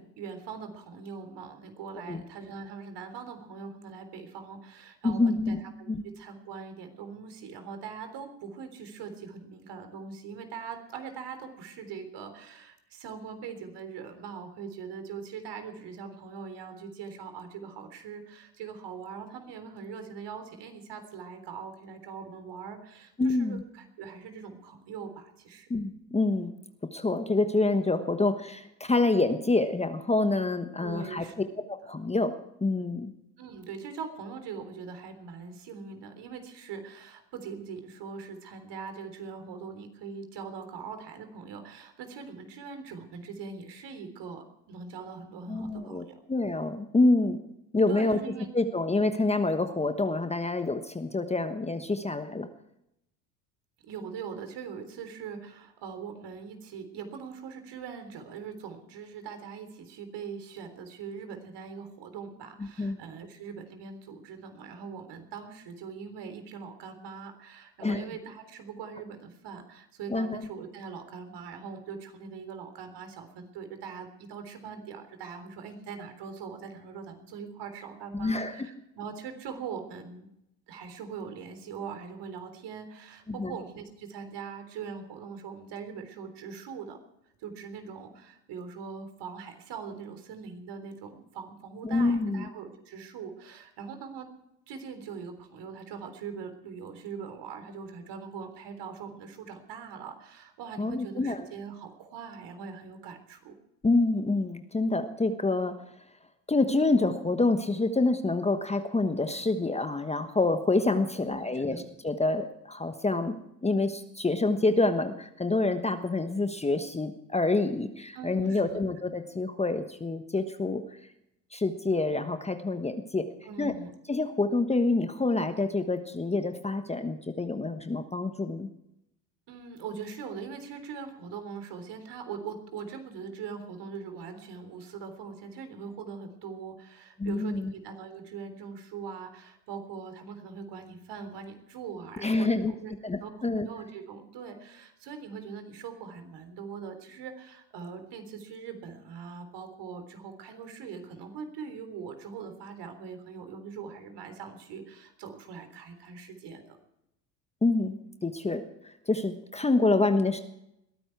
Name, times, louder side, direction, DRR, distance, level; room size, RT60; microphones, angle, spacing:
voice 1, 0.0-25.7 30.8-31.3 33.4-46.2 47.9-48.5 49.2-49.3 53.8-80.3 80.7-87.0 87.4-94.3 94.7-103.5 111.3-111.9 118.1-118.9 123.4-123.9 129.5-142.9 143.2-156.8, right 6 dB, 55° right, 7 dB, 3.8 m, -42 dB
voice 2, 5.0-5.6 5.9-6.0 23.2-23.6 25.7-26.6 26.9-31.2 31.7-32.3 32.6-33.1 45.5-47.4 47.7-48.2 48.5-52.5 62.8-63.0 67.8-68.0 70.1-70.4 78.1-78.6 83.4-83.5 91.8-92.5 100.8-101.5 103.8-105.7 106.5-113.4 113.6-120.8 121.5-123.3 123.6-123.7 124.1-128.7 137.2-137.7 142.2-142.7 143.0-143.7 157.6-160.4, left 2 dB, 15° left, 8 dB, 1.2 m, -27 dB
21.5 x 14.0 x 4.7 m, 0.82 s
hypercardioid pair, 80°, 50 cm